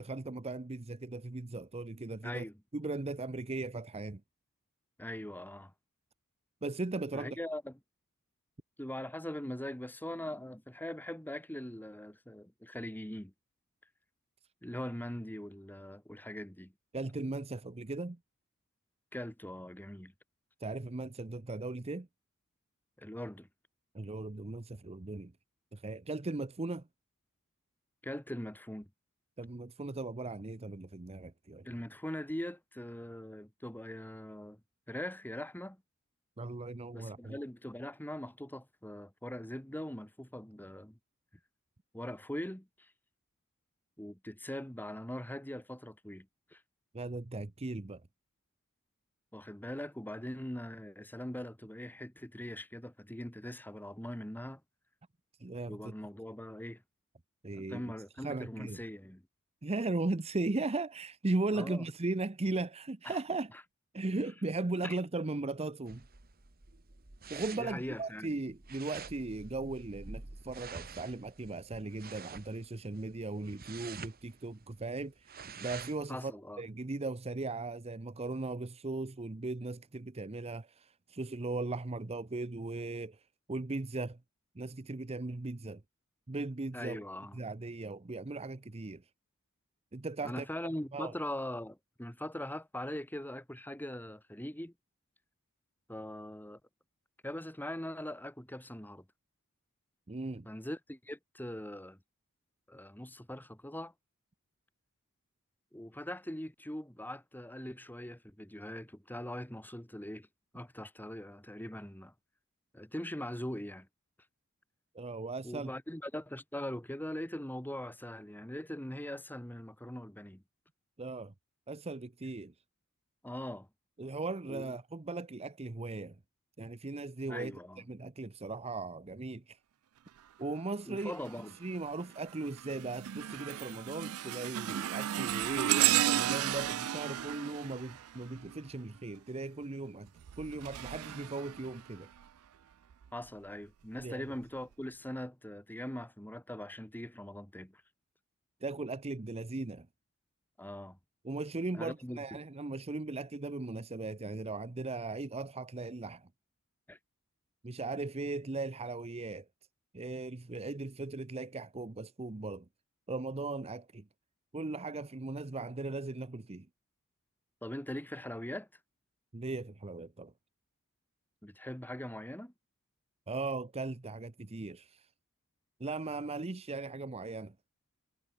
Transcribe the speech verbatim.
دخلت مطاعم بيتزا كده، في بيتزا ايطالي كده، في ده، ايوه في براندات امريكيه فاتحه هنا. ايوه اه. بس انت بترجح. هي بتبقى على حسب المزاج، بس هو انا في الحقيقه بحب اكل ال- الخ- الخليجيين، اللي هو المندي وال- والحاجات دي. اكلت المنسف قبل كده؟ كلته اه جميل. انت عارف المنسف ده بتاع دوله ايه؟ الاردن. الاردن، المنسف الاردني. تخيل. اكلت المدفونه؟ كلت المدفون. طب المدفونه طب عباره عن ايه؟ طب اللي في دماغك دي؟ المدفونه ديت آه، بتبقى يا فراخ يا لحمه، الله بس ينور في عليك. الغالب بتبقى لحمه محطوطه في في ورق زبده وملفوفه بورق فويل، وبتتساب على نار هاديه لفتره طويله. لا ده انت اكيل بقى. واخد بالك؟ وبعدين آه، يا سلام بقى لو بتبقى ايه حته ريش كده، فتيجي انت تسحب العضمايه منها، لا يبقى بت- الموضوع بقى ايه، إيه، قمه قمه بتسخنك كده. الرومانسيه يعني. يا رومانسية. مش بقول لك اه المصريين أكيلة. بيحبوا الأكل أكتر من مراتاتهم. وخد دي بالك حقيقه فعلا. دلوقتي دلوقتي جو ال- إنك تتفرج أو تتعلم أكل بقى سهل جدا عن طريق السوشيال ميديا واليوتيوب والتيك توك، فاهم؟ بقى في وصفات حصل اه. جديدة وسريعة زي المكرونة بالصوص والبيض، ناس كتير بتعملها. الصوص اللي هو الأحمر ده وبيض و... والبيتزا. ناس كتير بتعمل بيتزا، بيض بيتزا ايوه آه. وبيتزا عادية، وبيعملوا حاجات كتير. انت بتعرف انا تعمل؟ فعلا من اه. فتره من فتره هف عليا كده اكل حاجه خليجي، فكبست معايا ان انا لا اكل كبسه النهارده. امم. فنزلت جبت آه، آه، نص فرخه قطع، وفتحت اليوتيوب قعدت اقلب شويه في الفيديوهات وبتاع لغايه ما وصلت لايه اكتر طريقه تقريبا تمشي مع ذوقي يعني. اه واسهل. وبعدين بدات اشتغل وكده، لقيت الموضوع سهل يعني، لقيت ان هي اسهل من المكرونه والبانيه. اه اسهل بكتير. اه. الحوار و... آه، خد بالك الاكل هوايه. يعني في ناس دي هوايتها ايوه بتعمل اكل بصراحه جميل. ومصري وفضى برضه. مصري معروف اكله ازاي بقى. تبص كده في رمضان تلاقي اكل ايه. يعني رمضان ده الشهر كله ما بيت- ما بيتقفلش من الخير، تلاقي كل يوم اكل، كل يوم اكل، محدش بيفوت يوم كده. حصل ايوه، الناس تقريبا يعني بتقعد طول السنه ت- تجمع في المرتب عشان تيجي في رمضان تاكل. تاكل اكل ابن لذينه. اه. ومشهورين برضه اغلب احنا، ال- يعني احنا مشهورين بالاكل ده بالمناسبات. يعني لو عندنا عيد اضحى تلاقي اللحم، مش عارف ايه تلاقي الحلويات، إيه الف- عيد الفطر تلاقي كحك وبسكوت برضه، رمضان اكل. كل حاجه في المناسبه عندنا لازم ناكل فيها. طب انت ليك في الحلويات؟ ليا في الحلويات طبعا. بتحب حاجه معينه؟ اه كلت حاجات كتير. لا ما ماليش يعني حاجه معينه.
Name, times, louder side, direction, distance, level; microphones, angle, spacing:
voice 1, 0.0-2.4 2.7-4.2 6.6-7.4 16.9-18.2 20.6-22.1 23.9-25.3 25.7-26.8 29.4-31.7 36.4-37.4 46.9-48.0 55.4-55.9 57.4-57.9 58.2-58.8 59.6-63.5 63.9-66.0 67.3-76.3 76.6-83.2 83.5-84.2 84.6-85.8 86.3-87.0 87.3-89.0 89.9-90.5 90.9-91.1 100.1-100.5 114.9-115.7 121.0-121.3 121.7-122.5 124.0-126.2 126.6-127.5 127.9-129.6 130.4-131.1 131.6-140.1 140.4-142.1 144.0-144.2 148.6-149.9 151.2-156.3 157.6-159.5 159.9-162.7 163.1-164.0 164.5-166.7 169.3-170.3 173.3-175.1 175.8-177.5, right 3 dB, 30° right, 0.7 m, -38 dB
voice 2, 2.2-2.6 5.0-5.7 7.1-7.8 8.8-13.3 14.6-16.7 19.1-20.1 23.0-23.5 28.0-28.9 31.6-34.6 34.9-35.8 36.9-41.0 41.9-42.9 44.0-46.6 49.3-54.6 55.7-56.8 57.6-59.2 61.5-61.8 63.0-63.2 64.8-65.0 67.5-68.3 76.1-76.6 86.7-87.4 90.2-94.7 95.9-96.6 97.2-99.0 100.4-102.0 102.7-103.9 105.7-110.3 110.5-112.1 112.7-113.9 115.4-120.4 123.2-123.7 124.5-124.7 127.3-127.8 130.9-131.6 143.1-147.8 150.6-151.0 151.7-152.2 156.9-157.0 167.6-168.7 171.4-172.5, left 1 dB, 10° left, 2.9 m, -41 dB
sound 1, 65.9-76.1, right 5 dB, 45° right, 1.5 m, -48 dB
Industrial Metal Trash, 131.1-131.5 132.0-138.8 140.1-142.3 142.9-143.1 144.0-144.1, right 12 dB, 75° right, 0.4 m, -33 dB
head